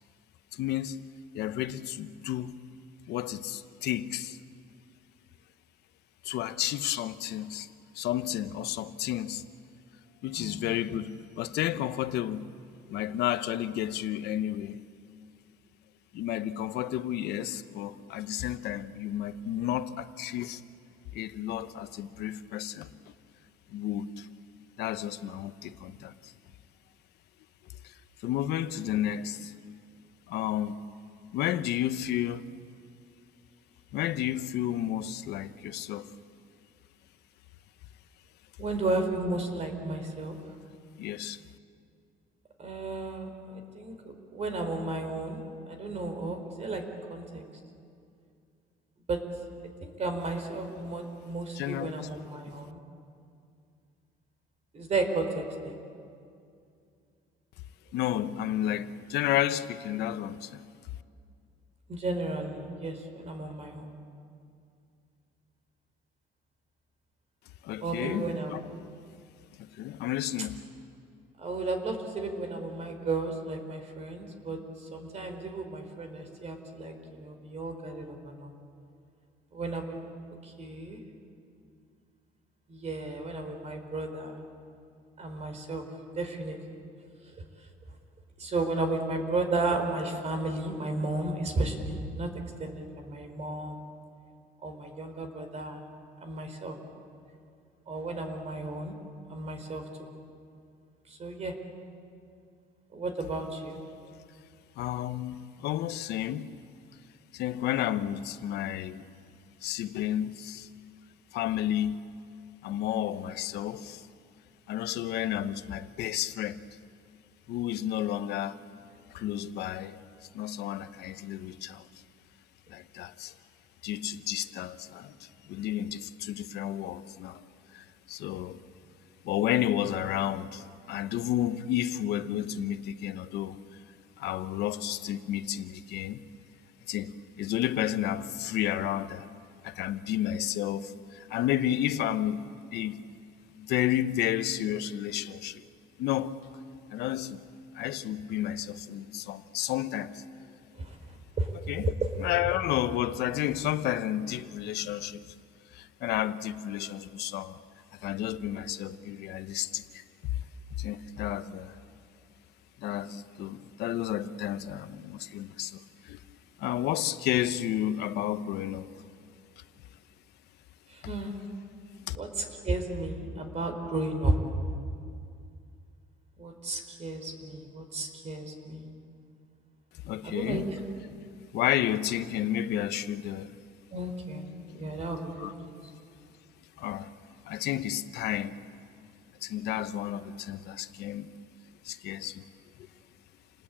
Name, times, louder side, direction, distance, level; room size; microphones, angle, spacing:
voice 1, 0.5-1.1 1.3-2.6 3.1-4.4 6.2-9.4 10.2-12.5 12.9-14.8 16.1-20.6 21.1-22.9 23.7-24.3 24.8-26.3 27.8-29.7 30.3-30.8 31.3-32.5 33.9-36.1 41.0-41.4 51.5-52.1 57.9-60.6 67.6-68.6 69.6-70.6 104.8-106.6 107.3-109.1 109.6-110.7 111.3-112.0 112.6-114.1 114.7-116.6 117.5-118.6 119.1-120.0 120.3-121.9 122.7-123.3 123.8-127.4 127.7-128.7 129.2-133.6 134.2-136.2 136.9-139.3 139.6-143.0 143.6-145.6 146.0-146.5 146.9-147.4 147.7-150.2 151.7-151.9 152.2-155.3 155.7-157.6 157.9-160.0 160.3-160.4 160.8-161.8 162.8-166.2 166.6-168.9 169.6-169.7 172.0-172.2 180.0-180.7 181.5-183.5 185.4-185.5 186.8-187.1 187.4-188.6 189.4-191.3 191.8-192.4, left 12 dB, 80° left, 1.0 m, -31 dB
voice 2, 38.6-40.4 42.6-44.0 44.3-46.8 47.1-47.4 49.1-49.2 49.8-52.8 54.7-55.8 61.9-64.0 67.8-68.5 71.4-78.5 79.5-80.0 80.4-81.0 82.7-84.4 85.2-85.9 86.2-86.8 88.4-92.3 92.6-93.9 94.6-95.8 96.2-96.8 97.9-98.9 99.3-99.8 101.1-101.5 102.9-103.8 150.8-151.0 151.4-151.5 170.9-171.3 172.1-174.4 176.4-178.9 180.2-180.8 183.9-185.8, right 2 dB, 40° right, 4.1 m, -33 dB
29.0 x 19.5 x 8.7 m
cardioid pair, 110°, 17 cm